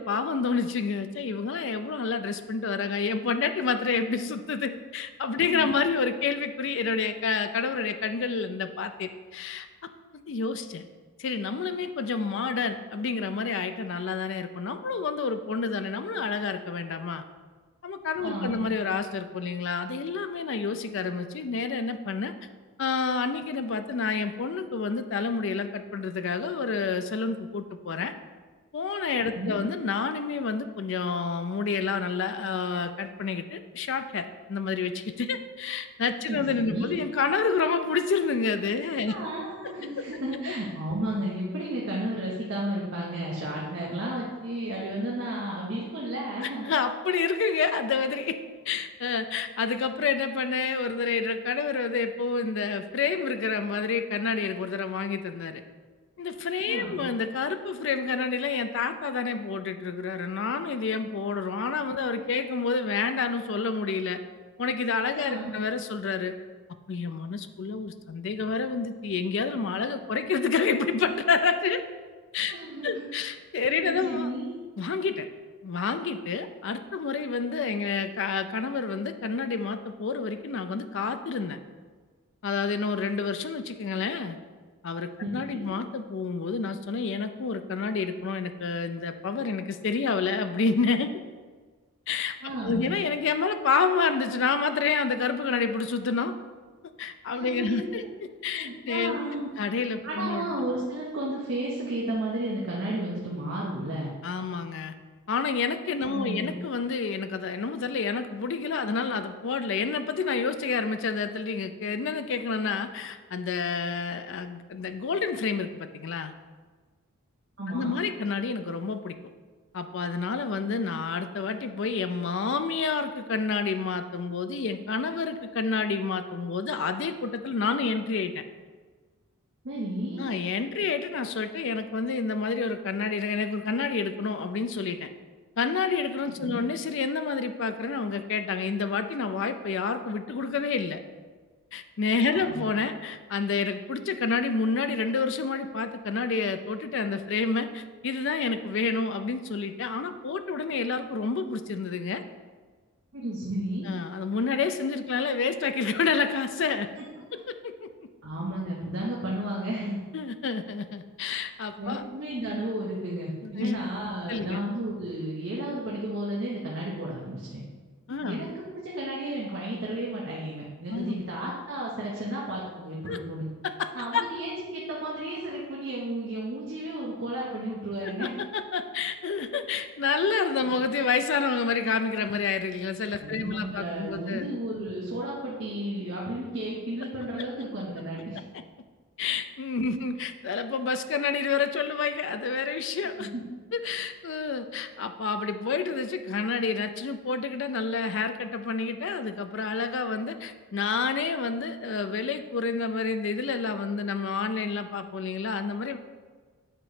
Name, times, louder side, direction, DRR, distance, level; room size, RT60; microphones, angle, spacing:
voice 1, 0.0-9.7 10.3-10.8 11.2-17.2 17.8-22.3 22.8-28.1 28.7-39.2 40.0-40.1 40.5-40.6 46.4-48.4 48.7-55.6 56.2-64.2 64.6-66.3 66.9-71.8 72.3-72.5 72.8-74.3 74.8-75.3 75.6-81.6 82.4-84.4 84.8-91.1 92.1-96.3 97.0-98.0 98.4-99.2 99.6-100.5 104.2-104.9 105.3-116.3 117.7-119.2 119.7-128.4 130.2-135.1 135.6-141.0 141.7-152.2 153.9-156.9 157.5-157.9 160.1-162.0 163.4-163.8 164.3-164.6 168.1-168.5 170.9-171.2 173.1-173.2 173.6-174.3 178.0-184.5 189.2-193.3 193.7-206.0, left 5 dB, 55° left, 9 dB, 0.4 m, -29 dB
voice 2, 18.2-18.6 29.3-29.6 36.3-37.0 39.1-46.7 56.7-57.0 62.0-62.2 65.2-65.5 72.5-73.1 73.7-74.6 85.2-85.7 92.4-92.9 97.3-97.7 98.5-99.5 100.0-104.1 106.0-106.5 117.6-118.0 129.6-130.3 136.4-136.6 142.2-142.6 153.1-154.0 157.0-157.1 158.2-160.0 161.8-167.6 168.2-173.5 173.9-178.4 183.2-188.4 189.9-190.0 193.2-193.4, right 1 dB, 55° right, -4 dB, 0.9 m, -33 dB
8.9 x 3.1 x 4.8 m, 1.4 s
head